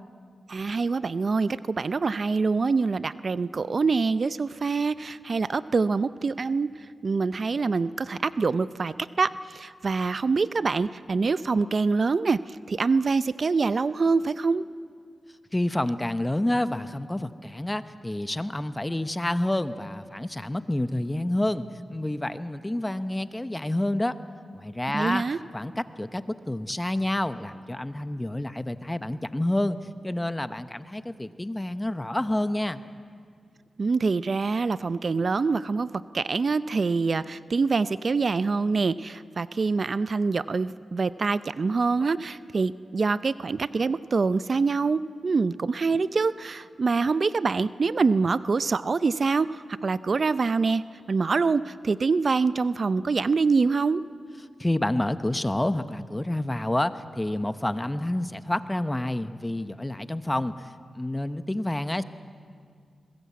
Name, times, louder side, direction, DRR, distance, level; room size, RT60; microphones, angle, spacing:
voice 1, 0.5-6.7 7.0-14.7 24.9-25.4 33.8-50.8 51.1-54.0, right 4 dB, 50° right, 15 dB, 0.5 m, -25 dB
voice 2, 15.5-24.2 24.5-25.2 25.5-29.8 30.0-32.8 54.6-62.0, left 1 dB, 15° left, 12 dB, 0.9 m, -28 dB
22.5 x 20.0 x 8.4 m, 2.2 s
cardioid pair, 65°, 0 cm